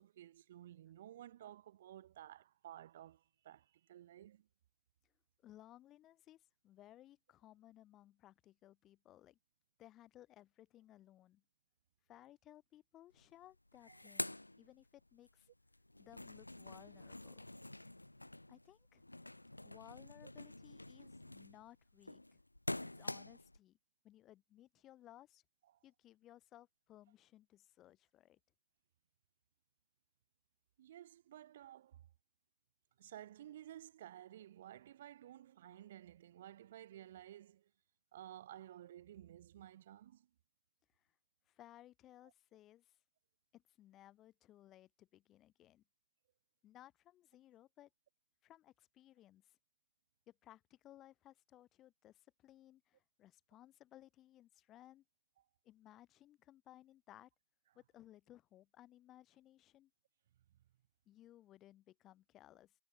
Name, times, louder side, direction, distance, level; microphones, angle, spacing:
voice 1, 0.0-4.5 13.9-14.0 20.2-20.3 25.7-25.8 30.8-32.1 33.0-37.7 38.1-40.3 55.4-55.5, right 12 dB, 60° right, 0.7 m, -54 dB
voice 2, 5.4-9.4 9.8-11.4 12.1-15.5 16.0-17.4 18.5-19.0 19.6-22.4 23.0-23.8 24.0-25.4 25.8-28.4 41.5-43.0 43.5-45.8 46.6-47.9 48.4-49.6 50.3-55.0 55.6-57.3 57.8-59.9 61.1-62.7, left 13 dB, 35° left, 3.5 m, -61 dB
Rolling a suitcase on tiles, 13.2-13.3 13.5-15.3 15.7-23.6, left 1 dB, 85° left, 0.8 m, -47 dB
figure-of-eight pair, 90°, 0 cm